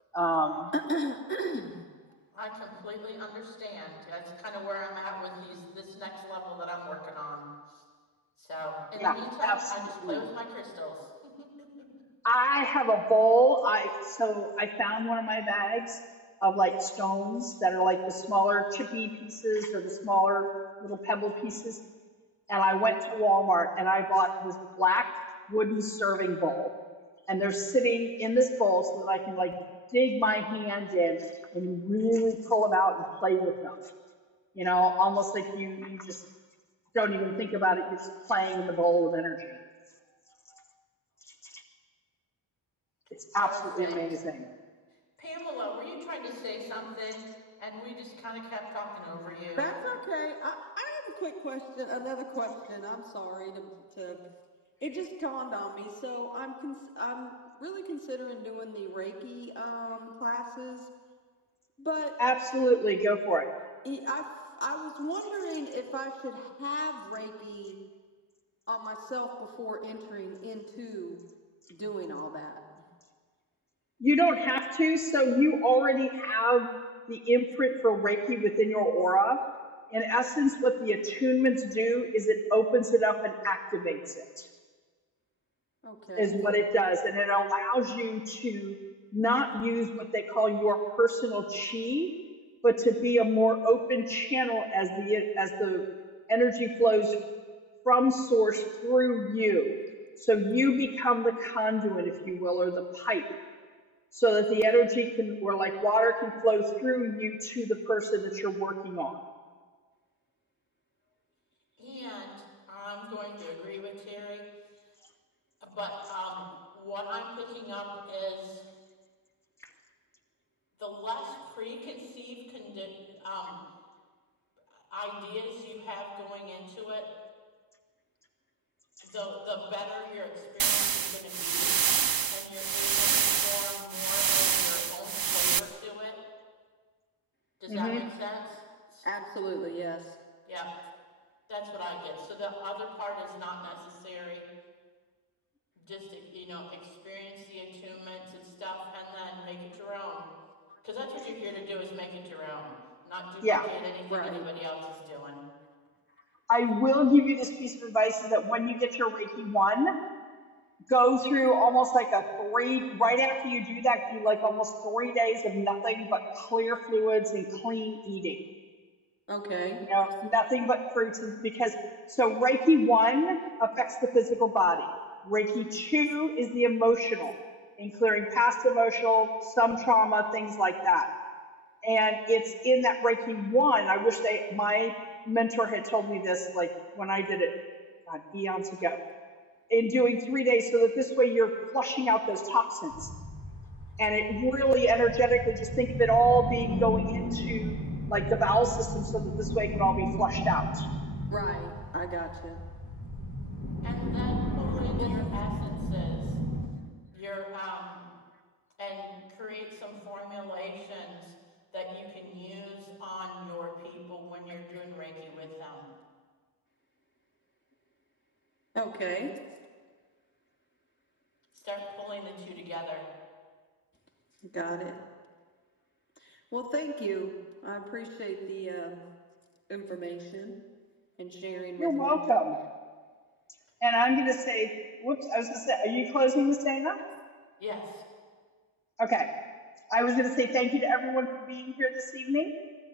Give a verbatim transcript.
Um, I completely understand. That's kind of where I'm at with these, this next level that I'm working on. So in yeah, the meantime, absolutely. I just play with my crystals. I have a bowl. I so I found one of my bags of like stones that are like the smaller chippy pieces or the smaller little pebble pieces. And I went to Walmart and I bought this black wooden serving bowl. And they're sitting in this bowl so that I can like dig my hand in and really pull them out and play with them. You know, almost like you, you just don't even think about it, you're just playing in the bowl of energy. It's absolutely amazing. Pamela, were you trying to say something and we just kind of kept talking over you? That's okay. I, I have a quick question, another question. I'm sorry to, to it just dawned on me. So I'm cons I'm really considering doing the Reiki um, classes, but absolutely go for it. I I was wondering if I should have Reiki on myself before entering into doing all that. You don't have to, so you already have the imprint for Reiki within your aura. In essence, what the attunements do is it opens it up and activates it. Okay. Is what it does, and it allows you to not use what they call your personal chi, but to be a more open channel as the as the energy flows from source through you. So you become the conduit, if you will, or the pipe, so that the energy can, or like water can flow through you to the person that you're working on. And I'm going to agree with Terry, but um, what I'm picking up is the less preconceived um, ideas you have going into it, the, the better your experience is going to be, and you're able to form more of your own flavor to it. Does mm-hmm. that make sense? Absolutely, yes. Yeah, that's what I get. So the other part is not necessary. Just, you know, experience the attunements and stuff, and then make it your own. Because that's what you're here to do, is make it your own, not duplicate yeah, anything right. anybody else is doing. I will give you this piece of advice, is that when you get your Reiki one, go through almost like a three, right after you do that, do like almost three days of nothing but clear fluids and clean eating. Okay. You know, nothing but fruits, because, so Reiki one affects the physical body. Reiki two is the emotional, in clearing past emotional, some trauma, things like that. And it's in that Reiki one, I wish they, my mentor had told me this, like when I did it, God, eons ago, in doing three days, so that this way you're flushing out those toxins. And it really energetically, just think of it all being going into like the bowel system, so that this way it can all be flushed out. Right, I got you. And then pull in your essences, your um, and create some formulations that you can use on your people when you're doing Reiki with them. Okay. Start pulling the two together. Got it. Well, thank you. I appreciate the uh, information and sharing. You're with welcome. Me. And I'm going to say, whoops, I was going to say, are you closing this, Dana? Yes. Okay. I was going to say thank you to everyone for being here this evening.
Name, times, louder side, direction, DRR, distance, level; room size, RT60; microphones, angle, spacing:
voice 1, 0.1-0.7 9.0-9.2 9.4-9.6 10.0-10.2 12.2-16.0 16.4-20.5 20.8-21.8 22.5-25.1 25.5-26.7 27.3-29.6 29.9-31.3 31.5-33.8 34.6-36.2 36.9-39.6 43.1-43.5 43.7-44.5 62.2-63.5 74.0-76.7 77.1-79.4 79.9-84.5 86.2-88.8 89.1-92.1 92.6-95.8 96.3-97.2 97.9-99.7 100.2-103.2 104.1-109.2 137.7-138.0 153.4-153.7 156.5-160.0 160.9-168.4 169.9-171.7 172.1-174.9 175.2-177.3 177.8-181.1 181.8-184.9 185.3-186.7 187.0-187.5 188.1-189.0 189.7-193.1 194.0-197.8 198.1-200.9 231.8-232.6 233.8-234.7 235.0-237.0 239.0-239.3 239.9-242.5, equal, 5° left, 2 dB, 2.2 m, -26 dB
voice 2, 0.7-1.8 49.3-53.7 54.0-54.2 54.8-57.3 57.6-60.9 61.8-62.2 63.8-64.3 64.6-67.8 68.7-71.2 71.7-72.6 85.8-86.4 139.0-140.1 149.4-149.5 150.7-150.8 154.1-154.4 169.3-169.8 201.3-202.6 205.0-205.4 218.7-219.3 224.4-225.0 226.2-227.3 227.6-229.0 229.7-230.6 231.2-232.2, right 1 dB, 25° left, 1 dB, 3.1 m, -35 dB
voice 3, 2.3-7.4 7.7-7.8 8.4-11.5 11.8-11.9 43.3-44.2 45.2-49.7 111.8-114.4 115.6-116.5 116.7-118.7 120.8-123.6 124.9-127.1 129.0-131.8 132.3-136.2 137.6-138.6 138.9-139.1 140.5-140.7 141.5-144.5 145.8-150.3 150.8-152.7 153.0-155.4 203.8-206.4 207.1-208.1 208.8-211.3 211.7-215.8 221.6-223.1 237.6-238.0, left 1 dB, 85° left, 0 dB, 7.2 m, -39 dB
sound 1, 130.6-135.6, right 8 dB, 45° right, 1.0 m, -27 dB
sound 2, 192.9-206.7, equal, 45° left, 6.6 m, -34 dB
23.0 x 15.5 x 9.9 m, 1.5 s
cardioid pair, 75°, 48 cm